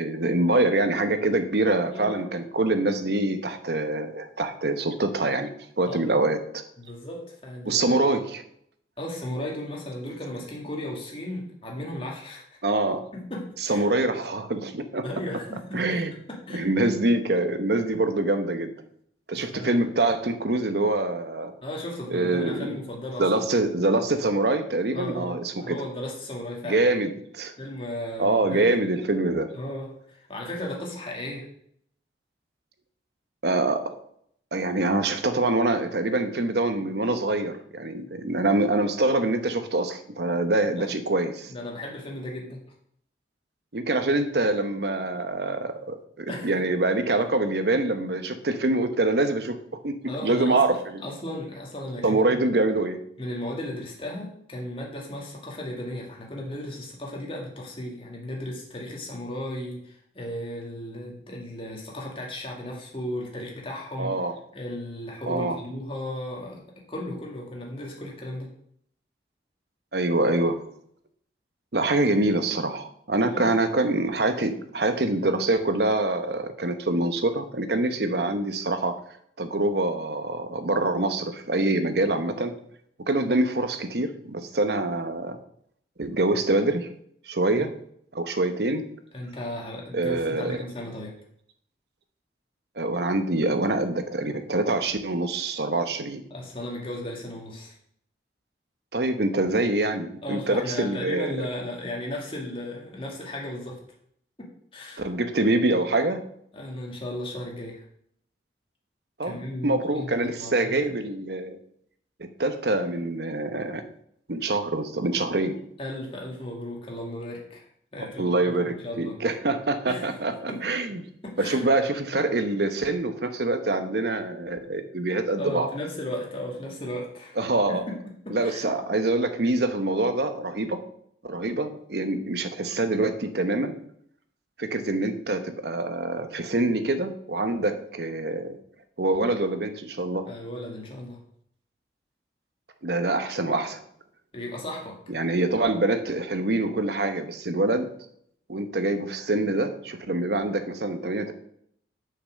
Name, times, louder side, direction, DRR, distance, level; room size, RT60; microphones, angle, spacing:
voice 1, 0.0-5.5 5.8-6.6 7.6-8.4 12.6-13.0 13.6-15.0 15.7-16.1 16.5-18.7 19.3-21.5 22.1-22.8 23.2-25.8 26.6-27.5 28.2-29.5 33.4-33.9 34.5-41.5 43.7-49.6 49.8-51.0 52.0-53.0 64.0-64.3 65.3-65.6 69.9-70.7 71.7-79.0 79.4-82.5 83.1-85.4 86.0-86.9 87.3-87.7 88.1-88.9 89.9-90.6 92.8-96.3 98.9-101.3 105.0-106.3 109.2-111.6 112.2-113.8 114.3-115.6 118.2-121.0 121.4-125.7 127.4-127.8 128.3-130.8 131.2-133.8 134.6-138.6 139.0-140.3 142.8-143.8 145.1-147.9 148.5-151.3, right 2 dB, 60° right, 9 dB, 0.9 m, -25 dB
voice 2, 5.9-6.2 6.8-8.0 9.0-12.4 13.1-13.9 15.0-16.7 19.5-19.8 21.6-23.3 24.9-26.9 27.6-28.7 29.5-31.5 40.8-40.9 41.5-42.6 46.3-46.5 50.0-52.4 53.2-64.1 64.5-66.6 66.9-68.5 73.2-73.5 87.5-87.6 89.1-91.1 96.3-97.7 100.2-103.8 104.7-105.1 106.5-107.9 109.2-110.9 115.8-117.6 117.9-119.2 119.9-120.2 120.5-121.0 121.2-121.6 125.4-127.4 127.7-127.9 128.3-128.6 140.3-141.2 144.3-145.0, left 1 dB, 30° left, -1 dB, 2.1 m, -35 dB
6.9 x 5.9 x 6.4 m, 0.67 s
head